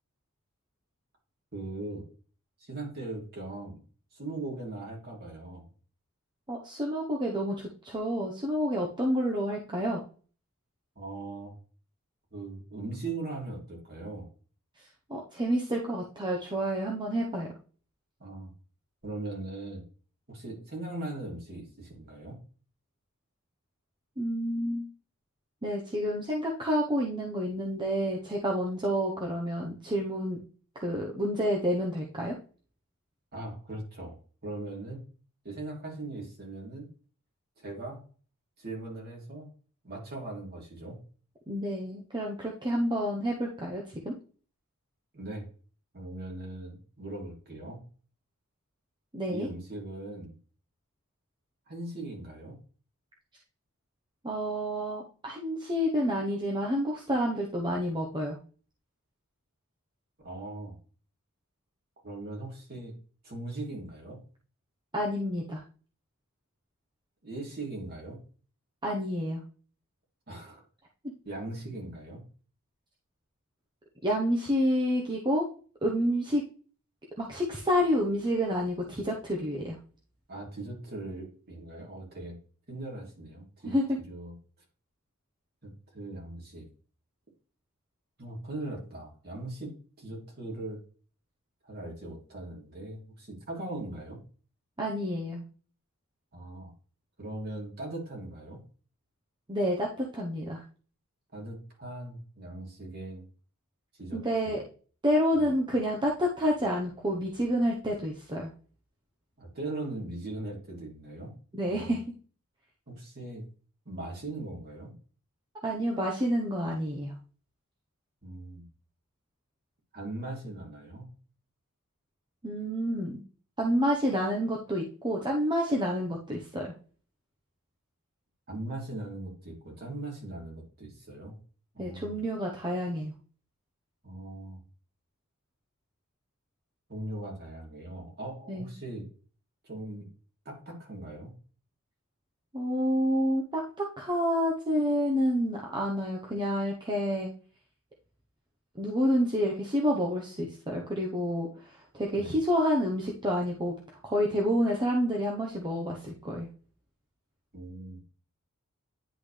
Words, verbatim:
그 시간 때울 겸 스무고개나 할까 봐요. 어, 스무고개 너무 좋죠. 스무고개 어떤 걸로 할까요? 어, 그 음식으로 하면 어떨까요? 어, 재밌을 것 같아요. 좋아요. 한번 해봐요. 아, 그러면은 혹시 생각나는 음식 있으신가요? 음, 네, 지금 생각하고 있는 거 있는데, 제가 먼저 그러면 질문, 그, 문제 내면 될까요? 아, 그렇죠. 그러면은 이제 생각하신 게 있으면은 제가 질문을 해서 맞춰가는 것이죠. 네, 그럼 그렇게 한번 해볼까요, 지금? 네. 그러면은 물어볼게요. 이 네. 음식은 한식인가요? 어, 한식은 아니지만 한국 사람들도 많이 먹어요. 어, 그러면 혹시 중식인가요? 아닙니다. 일식인가요? 아니에요. 양식인가요? 양식이고, 음식, 막 식사류 음식은 아니고 디저트류예요. 아, 디저트인가요? 어, 되게 친절하시네요. 디저트류, 디저트 양식. 어, 큰일 났다. 양식 디저트를 잘 알지 못하는데, 혹시 차가운가요? 아니에요. 아, 그러면 따뜻한가요? 네, 따뜻합니다. 따뜻한 양식의 디저트. 근데 네. 때로는 그냥 따뜻하지 않고 미지근할 때도 있어요. 아, 때로는 미지근할 때도 있나요? 네. 아, 혹시 마시는 건가요? 아니요, 마시는 거 아니에요. 음, 단맛이 나나요? 음, 단맛이 나는 것도 있고, 짠맛이 나는 것도 있어요. 단맛이 나는 것도 있고, 짠맛이 나는 것도 있어요. 네, 어, 종류가 다양해요. 어, 종류가 다양해요. 어, 네. 혹시 좀 딱딱한가요? 어, 딱딱하지는 않아요. 그냥 이렇게 누구든지 이렇게 씹어 먹을 수 있어요. 그리고 되게 네. 희소한 음식도 아니고 거의 대부분의 사람들이 한 번씩 먹어봤을 거예요. 음,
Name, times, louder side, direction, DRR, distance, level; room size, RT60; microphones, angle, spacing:
voice 1, 1.5-2.1 2.6-3.8 4.1-5.7 11.0-11.6 12.3-14.3 18.2-18.5 19.0-19.8 20.3-22.4 33.3-35.0 35.4-36.9 37.6-38.0 38.6-39.5 39.8-41.0 45.1-45.5 45.9-47.8 49.3-50.4 51.7-52.6 60.2-60.8 62.0-63.0 63.2-64.2 67.2-68.2 70.3-70.6 71.2-72.2 80.3-82.4 82.7-83.8 84.0-84.3 85.6-86.7 88.2-90.8 91.6-94.2 96.3-96.7 97.2-98.6 101.3-103.3 104.0-104.6 105.3-105.5 109.4-111.3 111.6-112.0 112.9-113.5 113.8-114.9 118.2-118.7 119.9-121.1 128.5-131.3 131.7-132.2 134.0-134.6 136.9-139.1 139.6-140.1 140.4-141.3 152.1-152.4 157.5-158.0, right 2 dB, 45° right, -1 dB, 2.7 m, -40 dB
voice 2, 6.5-10.0 15.1-17.5 24.2-24.9 25.6-30.4 30.8-32.3 41.5-44.1 49.1-49.5 54.2-58.4 64.9-65.6 68.8-69.4 74.0-75.5 75.8-76.4 77.2-79.8 83.6-83.8 94.8-95.4 99.5-100.6 104.1-104.6 105.0-108.5 111.5-112.0 115.6-117.1 122.4-123.2 123.6-126.7 131.8-133.1 138.5-138.7 142.5-147.3 148.8-151.5 151.9-153.8 154.0-156.5, equal, 20° right, -2 dB, 0.9 m, -29 dB
10.0 x 3.9 x 3.3 m, 0.39 s
head